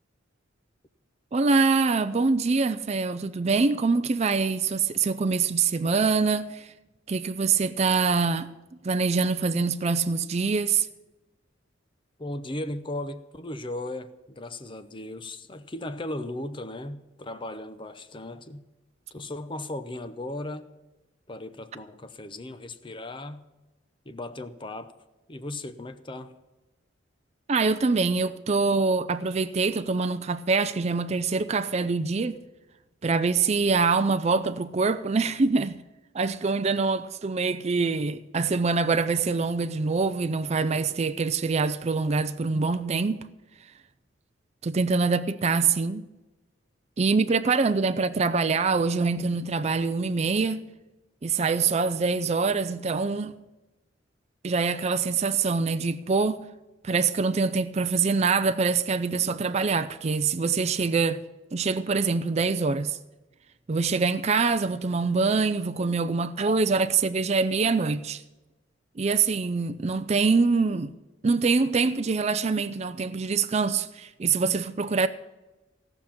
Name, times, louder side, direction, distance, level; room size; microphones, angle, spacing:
voice 1, 1.3-6.7 7.1-8.5 8.8-10.9 27.5-32.4 33.0-35.8 36.1-43.3 44.6-46.1 47.0-50.7 51.2-53.4 54.4-56.5 56.8-61.2 61.5-63.0 63.7-68.2 69.0-70.9 71.2-75.1, right 4 dB, 35° right, 0.4 m, -24 dB
voice 2, 12.2-18.6 19.1-20.7 21.3-23.4 24.1-24.9 25.3-26.3, left 1 dB, 25° left, 0.7 m, -36 dB
16.5 x 6.0 x 8.6 m
head